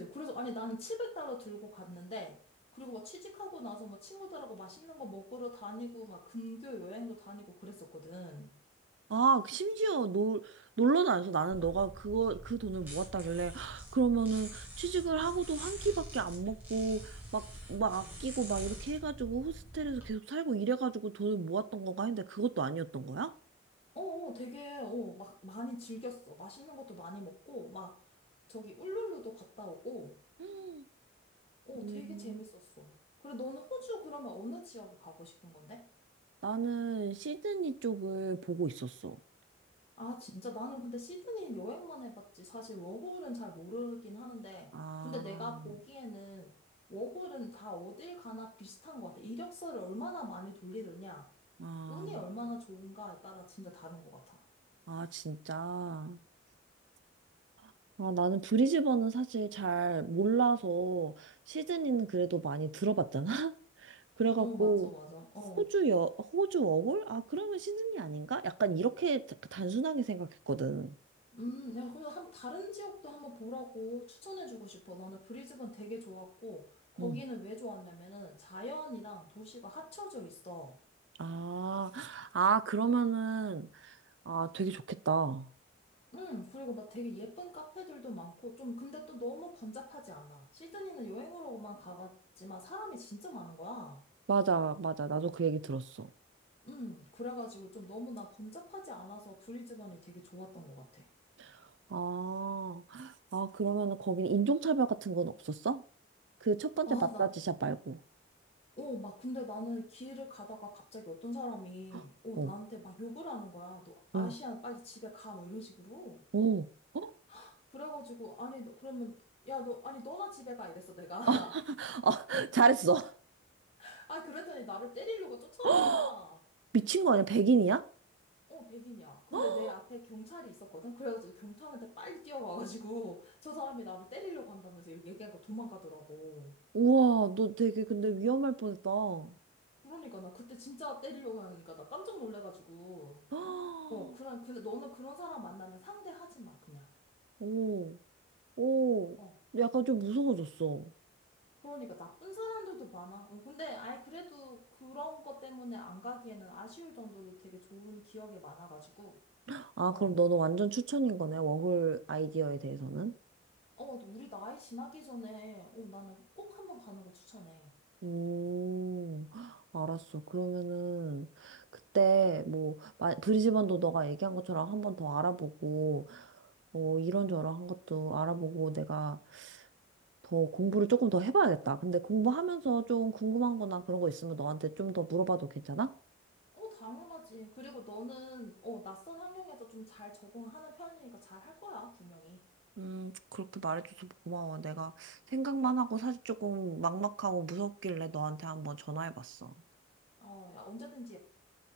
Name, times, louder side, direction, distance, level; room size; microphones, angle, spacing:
voice 1, 0.0-2.4 2.7-8.5 24.0-27.9 28.5-30.2 31.7-32.9 33.2-35.8 40.0-44.7 45.0-46.5 46.9-51.3 51.9-54.4 64.4-65.6 71.3-76.7 76.9-80.8 86.1-94.0 96.6-101.1 106.9-107.3 108.8-116.2 117.3-119.2 119.4-121.5 123.8-126.4 128.5-136.5 139.8-143.2 143.9-146.9 149.2-149.3 151.6-159.2 159.9-160.1 163.8-167.7 186.5-192.4 200.2-201.2, left 1 dB, 30° left, 1.8 m, -44 dB
voice 2, 9.1-10.4 10.8-17.4 17.7-23.3 30.4-30.8 31.8-32.4 36.4-39.2 44.7-45.2 51.6-52.2 54.9-56.2 58.0-63.5 63.8-64.9 65.6-69.2 69.5-71.0 77.0-77.2 81.2-83.7 84.3-85.5 94.3-96.1 101.4-101.5 101.9-105.8 106.4-108.0 112.4-112.5 114.1-114.3 116.3-116.7 116.9-117.1 121.3-121.4 121.8-123.1 125.6-126.1 126.7-127.8 129.3-129.7 136.7-139.3 143.3-144.0 147.4-148.0 148.6-149.2 149.5-150.9 159.5-163.1 168.0-171.6 171.9-176.3 176.7-179.6 180.2-185.9 192.8-199.5, right 5 dB, 75° right, 0.5 m, -31 dB
sound 1, 11.5-20.1, right 1 dB, 10° right, 2.1 m, -46 dB
7.6 x 4.3 x 5.6 m
head